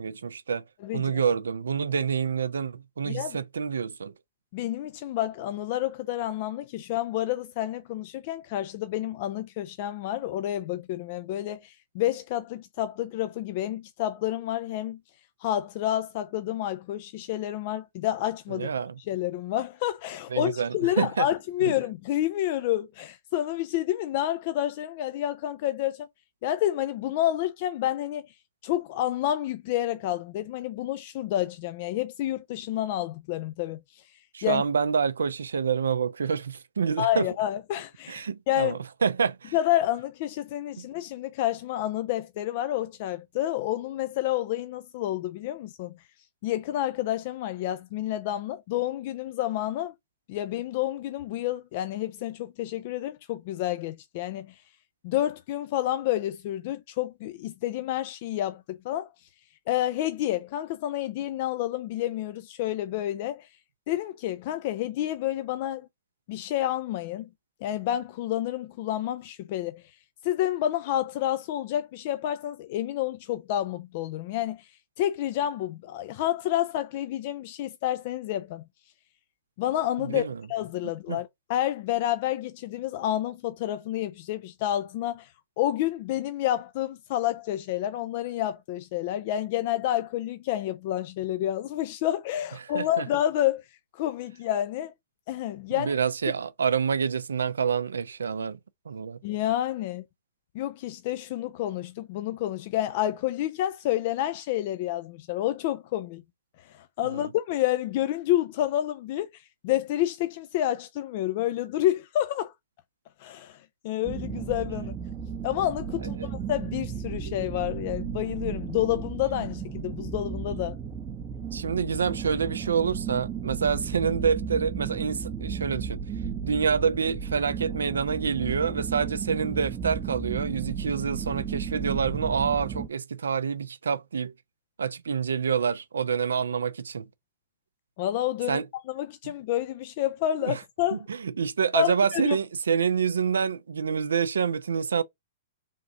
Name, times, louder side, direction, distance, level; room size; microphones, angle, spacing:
voice 1, 0.0-0.6 0.9-4.1 18.5-18.9 20.3-21.3 21.7-21.8 34.3-37.3 38.1-39.5 40.8-40.9 80.0-80.4 81.1-81.2 92.7-93.1 95.7-98.6 98.9-99.2 107.0-107.3 116.2-116.3 121.5-126.0 126.4-134.3 134.8-137.1 138.5-138.7 140.4-140.6 140.9-145.0, right 6 dB, 80° right, 0.4 m, -27 dB
voice 2, 3.0-3.4 4.5-15.0 15.4-18.7 19.1-26.1 26.4-28.3 28.6-34.0 34.4-34.6 37.0-38.8 39.5-45.9 46.4-49.9 50.3-54.6 55.0-59.1 59.7-63.5 63.9-65.9 66.3-67.3 67.6-69.8 70.2-74.7 75.0-78.7 79.6-85.3 85.6-93.6 93.9-94.9 95.3-95.9 99.2-100.0 100.5-106.2 106.6-112.5 113.2-115.0 115.4-120.8 138.0-141.0 141.7-142.4, left 13 dB, 50° left, 0.4 m, -29 dB
sound 1, 114.0-132.9, right 7 dB, 25° right, 0.6 m, -34 dB
3.5 x 2.6 x 4.0 m
hypercardioid pair, 115°, 0 cm